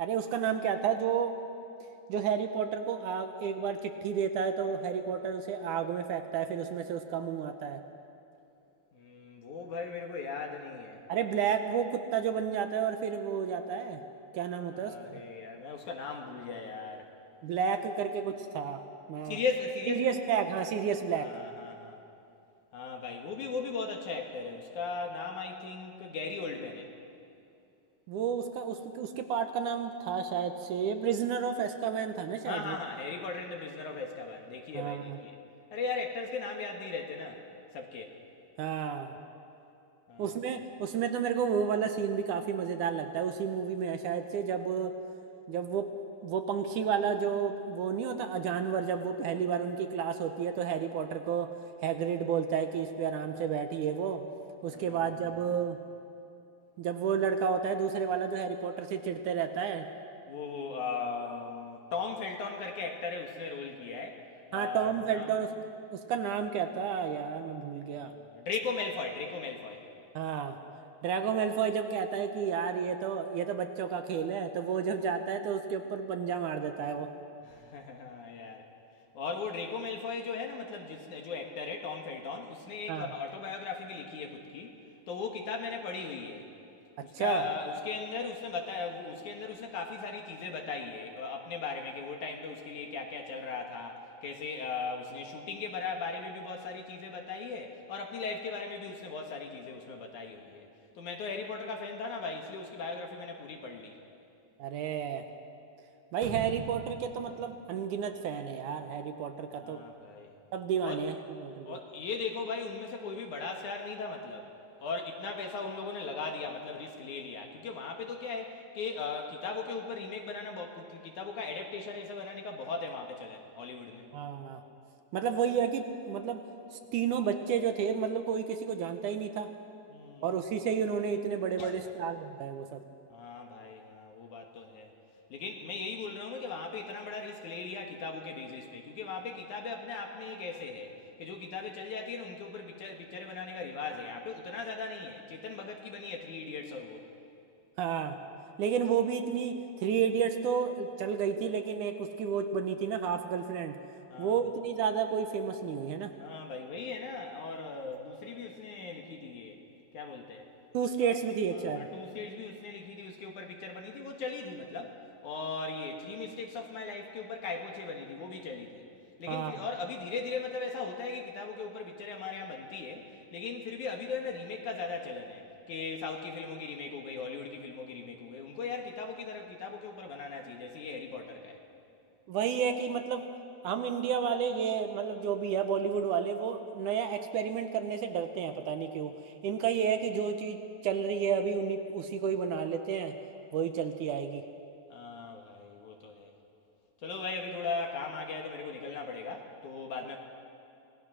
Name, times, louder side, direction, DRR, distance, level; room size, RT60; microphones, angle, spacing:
voice 1, 0.0-1.3 2.1-7.8 11.1-14.0 14.3-15.2 17.4-18.8 19.1-19.4 19.9-21.3 28.1-32.8 34.7-35.2 38.6-39.2 40.2-45.0 45.5-45.9 46.2-51.5 51.8-54.2 54.6-55.8 56.8-59.9 64.5-65.5 65.9-68.1 70.2-70.6 71.0-77.1 82.9-83.1 87.1-87.5 104.6-105.3 106.1-109.8 110.5-111.8 124.1-124.6 125.1-126.4 126.7-129.5 130.2-132.8 147.8-148.2 148.6-153.8 154.2-156.1 160.7-161.9 169.3-169.6 182.3-183.3 183.6-193.1 193.5-194.4, right 7 dB, 70° right, 8 dB, 2.1 m, -31 dB
voice 2, 8.9-11.0 14.7-17.1 19.2-20.1 21.1-22.0 22.7-26.9 32.4-35.4 35.7-37.4 37.7-38.1 40.1-40.5 54.7-55.3 60.3-64.2 64.5-65.5 67.9-69.8 77.4-78.7 79.1-84.7 85.1-86.4 87.0-100.7 101.0-103.9 109.6-110.3 110.8-111.0 111.6-114.5 114.8-124.1 129.9-130.4 131.6-131.7 133.1-134.9 135.3-140.9 141.2-147.0 154.1-154.4 156.2-159.6 159.9-160.4 161.0-165.0 165.2-168.8 169.2-173.1 173.3-175.4 175.7-181.6 194.9-196.3 197.0-200.2, left 4 dB, 60° left, 2 dB, 2.7 m, -38 dB
sound 1, 106.2-109.0 109.3-109.4, right 4 dB, 55° right, 1.3 m, -43 dB
26.5 x 18.5 x 6.2 m, 2.6 s
omnidirectional pair, 4.2 m